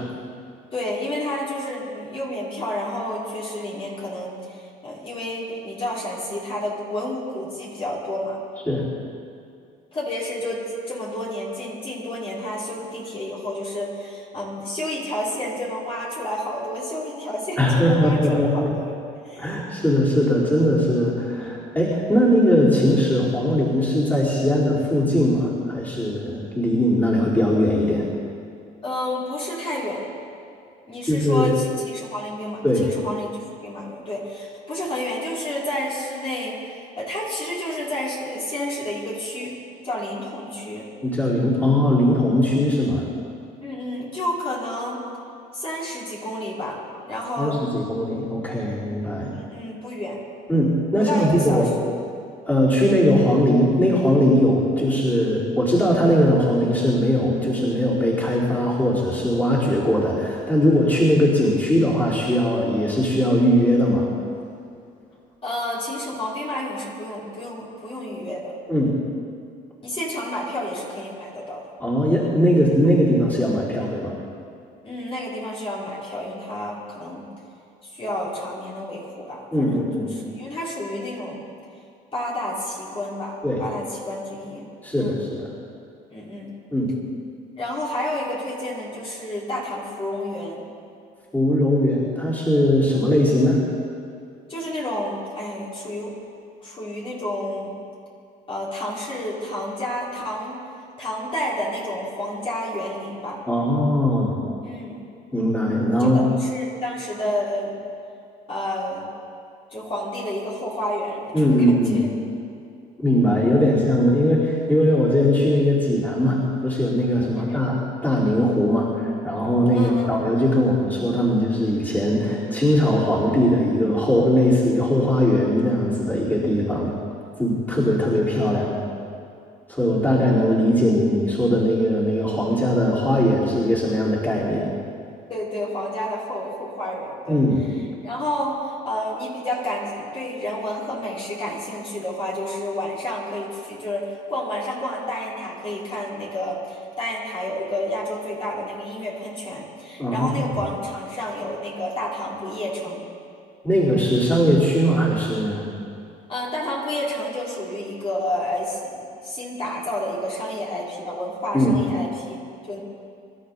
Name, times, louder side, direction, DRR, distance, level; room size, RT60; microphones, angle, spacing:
voice 1, 0.7-8.4 9.9-19.0 19.2-19.6 21.4-21.6 28.8-30.0 30.9-39.6 39.8-40.9 43.6-45.0 45.5-46.8 47.1-47.6 49.3-50.2 51.0-52.0 65.4-68.5 69.8-71.6 74.8-77.3 77.9-80.1 80.4-81.4 82.1-83.3 83.6-84.7 85.0-85.2 86.1-86.5 87.6-90.7 94.5-96.1 96.6-97.7 98.5-100.6 101.0-103.4 104.6-105.0 106.0-107.7 108.5-109.1 109.7-112.1 113.6-113.8 117.3-117.7 119.7-120.3 135.3-137.4 138.0-153.0 156.3-162.4 162.7-162.8, left 1 dB, 35° left, -6 dB, 4.9 m, -30 dB
voice 2, 17.6-18.7 19.4-28.0 31.0-31.5 32.6-32.9 41.0-43.0 47.4-49.3 50.5-51.7 52.5-64.1 68.7-68.9 71.8-74.1 79.5-80.1 83.4-83.6 84.8-85.5 86.7-86.9 91.3-93.6 103.5-104.4 105.3-106.2 111.3-112.0 113.0-117.7 118.0-126.9 127.4-128.8 129.7-134.7 137.3-137.6 150.0-150.5 153.6-155.7 161.5-161.8, equal, 10° left, -8 dB, 4.7 m, -20 dB
26.0 x 12.5 x 4.2 m, 2.4 s
cardioid pair, 110°, 17 cm